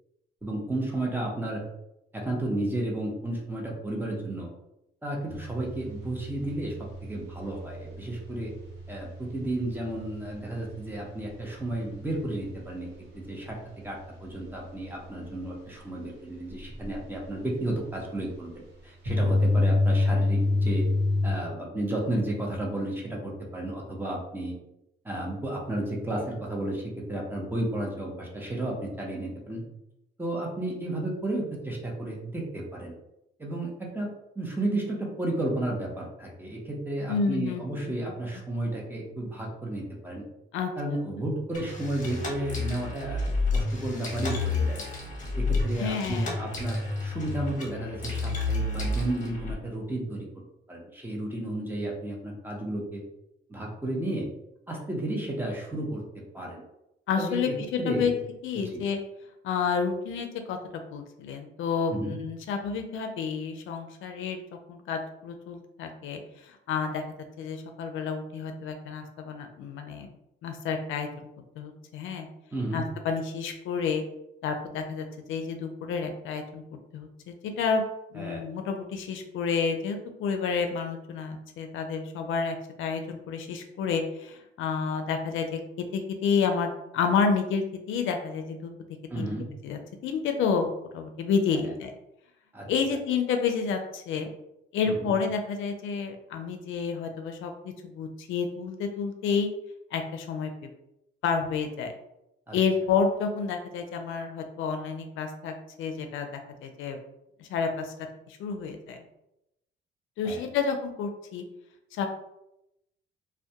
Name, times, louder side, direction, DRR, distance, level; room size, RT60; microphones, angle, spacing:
voice 1, 0.4-1.6 2.1-4.5 5.0-6.8 7.0-8.5 8.9-12.9 13.1-13.6 13.8-18.5 18.8-20.8 21.2-24.6 25.0-29.6 30.2-32.9 33.4-34.1 34.4-40.2 40.8-44.8 45.4-50.3 50.7-53.0 53.5-54.3 54.7-56.0 56.3-56.6 57.2-57.4 57.8-58.1 58.5-58.9 61.9-62.2 72.5-72.9 78.1-78.4 89.1-89.5 92.5-92.7 94.9-95.1 102.5-102.6 110.2-110.4, right 1 dB, 10° right, -2 dB, 0.7 m, -32 dB
sound 1, 5.3-10.1 10.5-10.7 11.1-11.2 11.7-11.8 16.8-16.9 19.1-21.3, left 2 dB, 60° right, 1.0 m, -27 dB
voice 2, 37.1-38.1 40.5-40.7 45.8-46.4 57.1-58.1 58.4-59.0 59.4-64.4 64.7-67.0 67.4-70.1 70.4-71.3 71.6-72.3 72.7-74.0 74.4-76.6 76.9-77.8 78.1-85.6 85.9-88.7 89.2-89.3 89.6-90.7 90.9-91.9 92.7-94.3 94.7-97.5 97.8-99.5 99.9-100.5 101.2-101.9 102.5-107.0 107.4-107.9 108.3-109.0 110.2-111.4 111.9-112.1, left 5 dB, 80° left, 5 dB, 0.4 m, -30 dB
sound 2, 41.5-49.5, left 3 dB, 40° left, 0.7 m, -30 dB
2.2 x 2.2 x 2.7 m, 0.86 s
cardioid pair, 90°, 20 cm